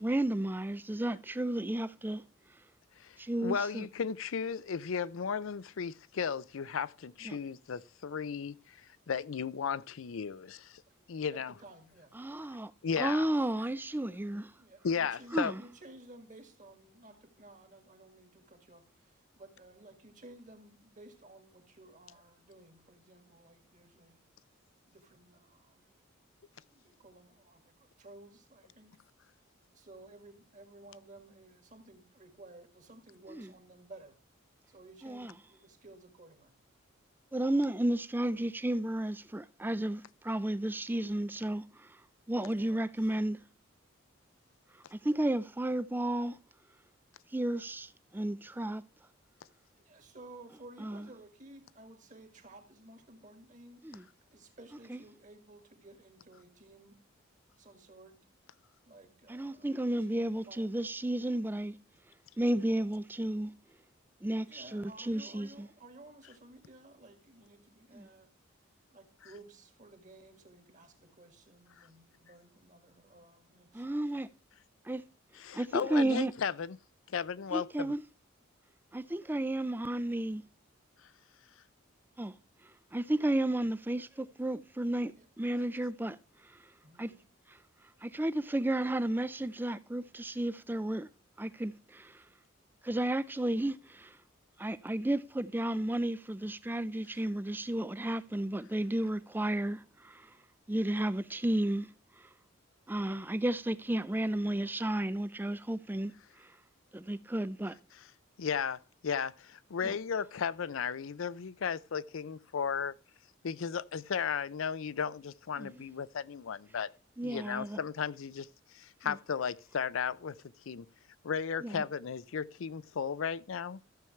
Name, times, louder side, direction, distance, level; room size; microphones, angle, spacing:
voice 1, 0.0-2.2 3.2-3.8 7.2-7.4 12.2-12.7 13.0-14.5 15.3-15.6 33.3-33.5 35.0-35.3 37.3-41.9 42.3-43.4 44.9-46.4 47.3-48.8 50.8-51.1 53.8-54.0 54.9-55.0 59.3-61.8 62.4-63.5 64.2-65.7 67.9-68.1 73.7-74.3 74.9-75.0 75.5-76.3 77.5-78.0 78.9-80.4 82.2-82.3 82.9-86.2 87.0-87.1 88.0-91.1 91.4-92.2 92.8-94.2 94.6-100.3 100.7-101.9 102.2-102.3 102.9-106.1 106.9-107.8 115.6-115.9 117.2-117.8 119.0-119.2 121.6-121.9, right 1 dB, 10° right, 0.4 m, -33 dB
voice 2, 3.0-8.8 9.1-10.8 11.1-11.5 12.8-13.3 14.8-15.5 75.4-76.8 77.1-77.9 108.4-112.9 113.4-116.9 117.2-118.5 118.7-120.3 120.7-120.9 121.2-123.8, left 6 dB, 75° left, 0.5 m, -35 dB
voice 3, 11.3-12.2 14.6-24.2 24.9-26.0 26.5-29.0 29.7-34.2 34.7-36.5 37.3-37.8 42.3-43.1 49.7-57.0 57.6-58.3 58.9-59.7 60.1-60.8 62.4-62.8 64.5-68.3 68.9-74.3 85.1-85.3 85.7-85.8 86.8-87.2 103.0-103.2, right 2 dB, 35° right, 1.9 m, -55 dB
14.0 x 7.1 x 3.2 m
head